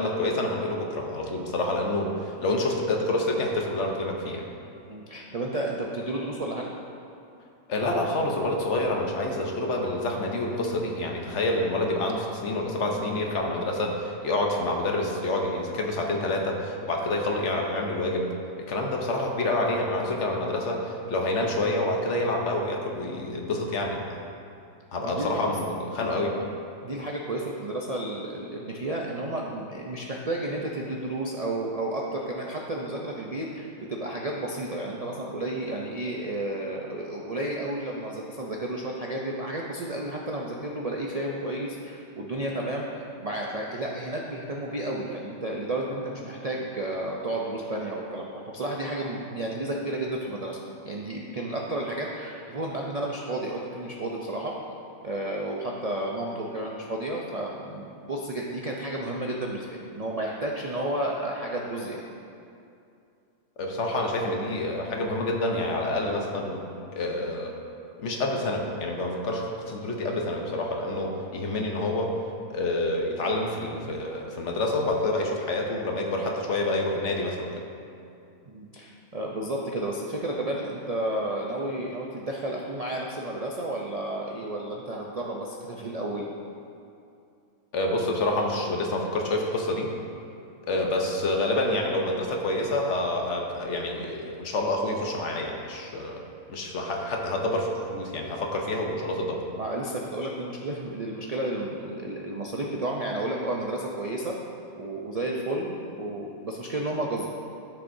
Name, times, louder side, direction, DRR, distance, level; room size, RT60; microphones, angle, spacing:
voice 1, 0.0-4.4 7.7-18.3 18.6-24.2 24.9-26.3 63.6-66.7 66.9-67.6 68.0-72.2 72.5-77.5 87.7-89.9 90.7-96.2 96.5-99.4, left 2 dB, 55° left, 1 dB, 1.1 m, -28 dB
voice 2, 4.9-6.7 25.0-25.6 26.8-42.9 43.2-50.6 50.8-54.5 55.0-59.7 59.9-62.0 78.5-86.3 99.6-104.4 104.8-107.3, right 1 dB, 85° right, -2 dB, 0.3 m, -32 dB
13.0 x 6.8 x 2.7 m, 2.5 s
omnidirectional pair, 1.6 m